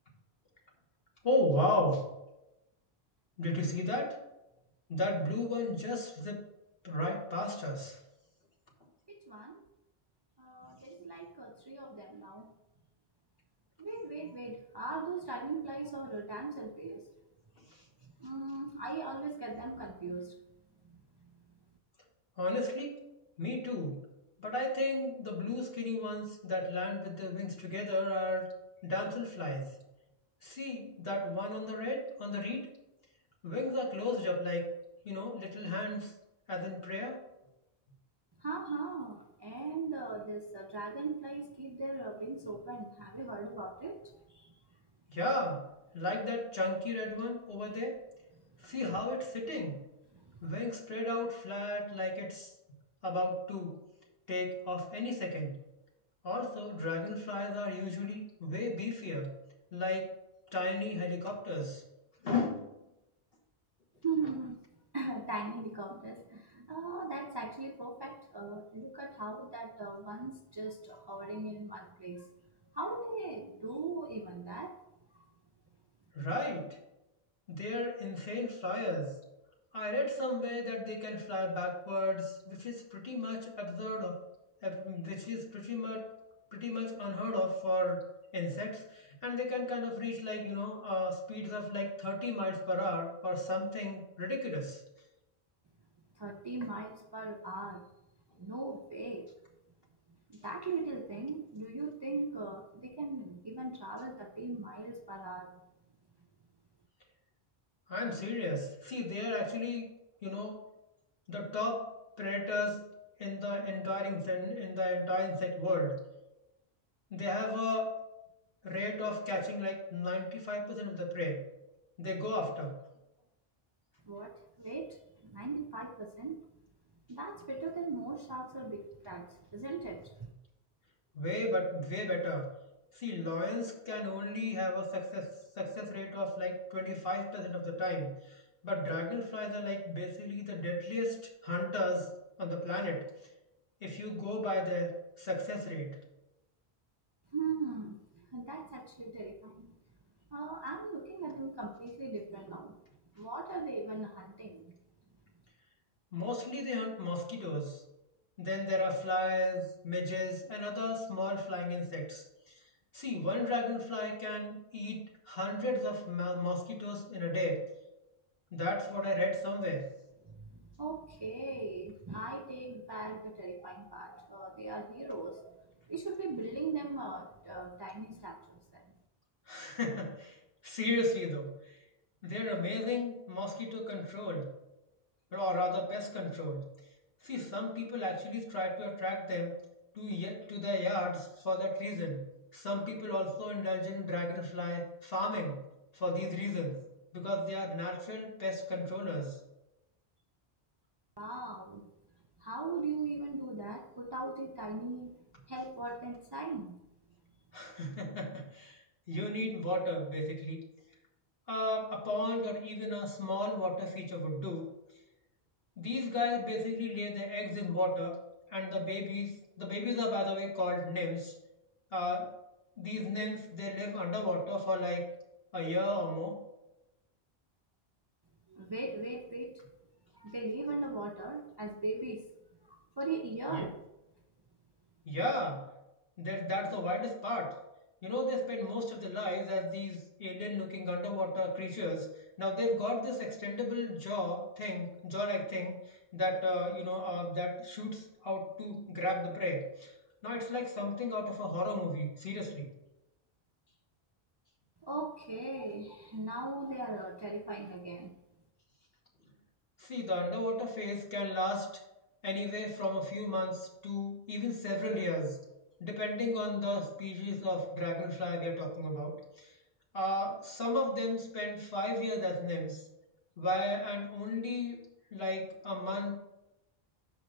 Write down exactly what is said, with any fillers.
Oh wow! Did you see that? That blue one just zipped right past us. Which one? Uh, there is like uh, three of them now. Wait, wait, wait. Are those dragonflies or uh, damselflies? Hmm, I always get them confused. Honestly, me too. But I think the blue skinny ones that land with their wings together are damselflies. See that one on the red on the reed? Wings are closed up like, you know, little hands as in prayer. Ha ha. And uh, this uh, dragonflies keep their uh, wings open. Have you heard about it? Yeah, like that chunky red one over there. See how it's sitting. Wings spread out flat like it's about to take off any second. Also, dragonflies are usually way beefier, like tiny helicopters. Tiny helicopters. Uh, that's actually perfect. Uh, look at how that uh, one's just hovering in one place. How do they do even that? Right. They're insane flyers. I read somewhere that they can fly backwards, which is pretty much absurd, ab- which is pretty much pretty much unheard of for insects, and they can kind of reach like you know uh, speeds of like thirty miles per hour or something ridiculous. thirty miles per hour. No way. That little thing, do you think uh, they can even travel thirty miles per hour? I'm serious. See, they are actually you know the top predators in the entire insect in the entire insect world. They have a rate of catching like ninety-five percent of the prey they go after. What? Wait, ninety-five percent? That's better than most sharks or big cats, isn't it? Way but way better. See, lions can only have a success success rate of like twenty-five percent of the time, but dragonflies are like basically the deadliest hunters on the planet if you go by their success rate. Hmm, that's actually terrifying. Uh, I'm looking at them completely different now. What are they even hunting? Mostly they hunt mosquitoes. Then there are flies, midges, and other small flying insects. See, one dragonfly can eat hundreds of mo- mosquitoes in a day. That's what I read somewhere. Okay, I take back the terrifying part. Uh, they are heroes. We should be building them uh, t- uh, tiny statues then. Seriously though, they're amazing mosquito control, or rather pest control. See, some people actually try to attract them to y- to their yards for that reason. Some people also indulge in dragonfly farming for these reasons because they are natural pest controllers. Wow, how do you even do that without a tiny help working sign? You need water basically. Uh, a pond or even a small water feature would do. These guys basically lay their eggs in water, and the babies, the babies are by the way called nymphs. Uh, these nymphs they live underwater for like a year or more. Wait, wait, wait. They live underwater as babies for a Ye- year. Yeah, that that's the widest part. You know, they spend most of their lives as these alien-looking underwater creatures. Now they've got this extendable jaw thing, jaw-like thing that uh, you know uh, that shoots out to grab the prey. Now it's like something out of a horror movie. Seriously. Okay, now they are uh, terrifying again. See, the underwater phase can last anywhere from a few months to even several years, depending on the species of dragonfly we are talking about. Uh, some of them spend five years as nymphs, while and only like a month.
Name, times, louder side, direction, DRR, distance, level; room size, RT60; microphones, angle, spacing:
voice 1, 1.2-2.1 3.4-4.2 4.9-6.4 6.8-8.0 17.7-17.8 22.4-23.0 23.4-24.0 24.4-28.5 28.8-29.7 30.4-32.7 33.4-34.7 35.1-36.1 36.5-37.2 45.1-45.7 45.9-47.9 48.6-49.8 50.4-52.5 53.0-53.8 54.3-55.6 56.2-59.3 59.7-60.2 60.5-61.8 62.2-62.7 76.1-76.8 77.5-79.1 79.7-84.2 84.6-86.1 86.5-88.0 88.3-94.8 107.9-109.8 110.2-110.6 111.3-111.9 112.2-112.9 113.2-116.0 117.1-117.9 118.6-121.4 122.0-122.8 131.1-132.5 132.9-135.3 135.6-142.1 142.4-143.1 143.8-144.9 145.2-146.0 156.1-157.8 158.4-162.5 162.9-167.6 168.5-169.9 179.5-181.8 182.2-184.5 185.3-186.6 187.2-189.5 189.9-192.3 192.5-195.6 195.9-196.8 197.1-199.4 207.5-208.8 209.1-210.6 211.5-214.6 215.8-218.2 218.5-221.3 221.9-222.3 222.8-225.0 225.5-226.4 233.5-233.7 235.1-235.6 236.2-237.5 238.0-242.1 242.4-249.9 250.2-252.7 259.8-261.7 262.2-265.4 265.8-269.5 269.9-272.8 273.4-274.8 275.1-276.2, left 1 dB, 70° left, 0 dB, 1.8 m, -34 dB
voice 2, 9.1-9.6 10.4-12.6 13.8-17.1 18.0-20.4 20.8-21.3 38.4-44.6 48.6-48.7 50.1-50.4 64.0-64.6 64.9-72.3 72.7-74.8 96.2-97.9 98.4-99.3 100.3-105.6 124.0-126.4 127.1-130.3 147.3-149.8 150.3-152.8 153.2-154.7 170.2-175.6 175.9-178.9 201.2-201.9 202.4-205.2 205.5-206.8 228.5-229.6 230.1-232.3 232.7-233.8 254.8-258.1, right 3 dB, 35° right, 4 dB, 0.4 m, -39 dB
6.0 x 5.0 x 6.5 m, 0.91 s
omnidirectional pair, 1.0 m